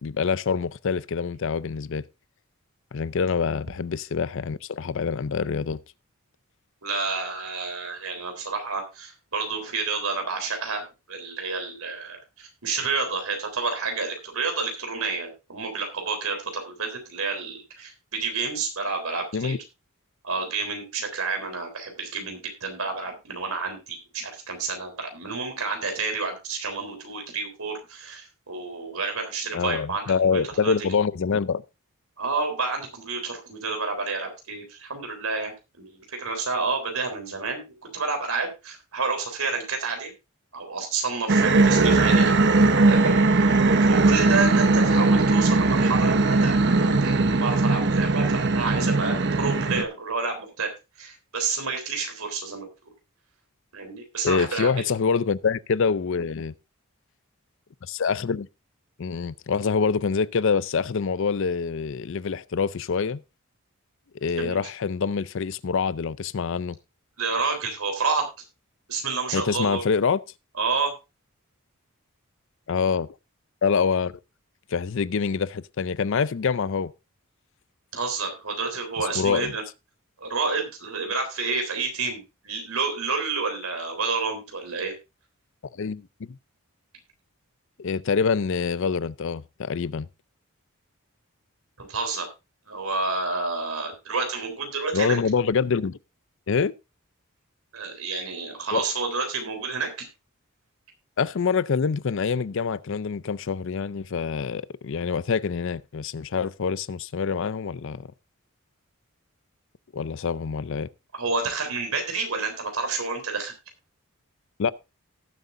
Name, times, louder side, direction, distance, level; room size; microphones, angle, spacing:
voice 1, 0.0-2.0 2.9-5.8 19.3-19.6 29.5-31.6 54.2-56.5 57.8-58.5 59.0-63.2 64.2-66.8 69.3-70.2 72.7-73.1 73.6-74.1 74.7-76.9 79.1-79.5 85.8-86.4 87.8-90.1 94.9-96.0 96.5-96.7 98.7-98.8 101.2-108.1 109.9-110.9 114.6-114.7, left 5 dB, 60° left, 0.5 m, -25 dB
voice 2, 6.8-19.6 20.2-30.7 32.2-40.1 40.5-42.4 42.9-52.7 53.7-54.7 64.4-64.6 67.2-68.3 68.9-69.8 70.6-70.9 77.9-79.6 80.2-84.9 91.8-92.3 92.7-95.2 97.7-99.9 111.1-113.5, right 4 dB, 80° right, 3.7 m, -29 dB
sound 1, 41.3-49.8, right 3 dB, 55° right, 0.9 m, -19 dB
18.0 x 7.7 x 2.6 m
head